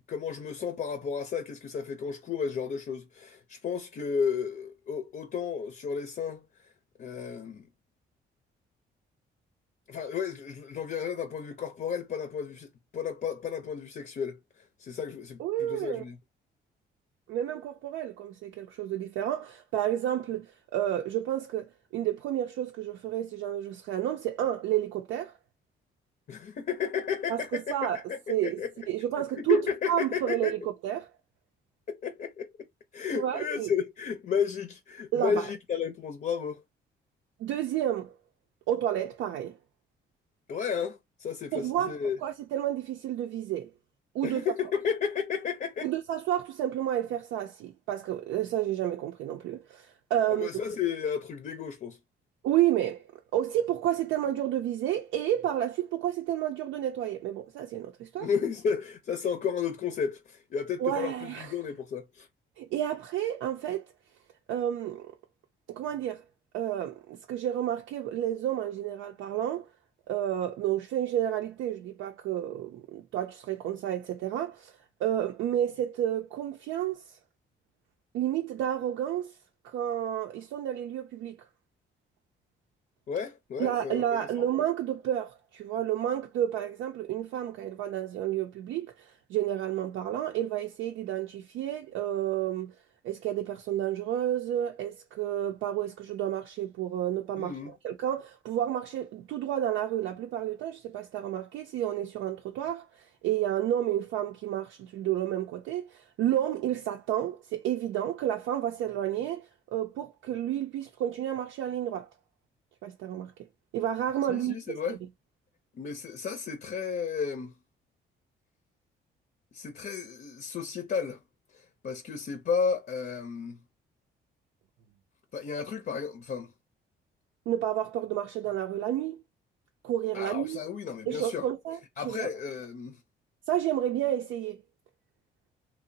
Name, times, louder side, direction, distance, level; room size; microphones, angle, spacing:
voice 1, 0.1-6.5 7.0-7.7 9.9-14.4 14.8-16.2 26.3-28.7 29.4-30.6 31.9-32.5 32.9-36.6 40.5-42.2 44.2-45.9 50.3-52.0 58.2-62.3 83.1-84.5 97.4-97.7 114.3-115.0 115.7-117.5 119.5-121.2 121.5-123.6 125.3-126.5 130.1-131.5 132.0-133.0, left 6 dB, 45° left, 0.6 m, -33 dB
voice 2, 15.4-16.0 17.3-25.3 27.3-28.0 28.3-28.6 28.9-29.6 29.9-31.1 33.1-33.7 35.1-35.5 37.4-38.1 38.7-39.6 41.5-41.9 42.2-43.7 44.1-44.4 45.8-50.5 52.4-53.1 53.3-58.3 60.8-61.5 62.6-63.9 64.5-65.1 65.7-66.2 66.5-69.7 70.1-74.7 75.0-77.2 78.1-79.3 79.6-81.4 83.6-92.7 93.0-97.5 97.8-112.1 112.8-113.3 113.7-115.0 127.5-129.2 129.8-130.6 131.1-131.8 132.0-132.3 133.5-134.6, right 11 dB, 90° right, 0.4 m, -30 dB
2.8 x 2.0 x 2.6 m
cardioid pair, 90°, 20 cm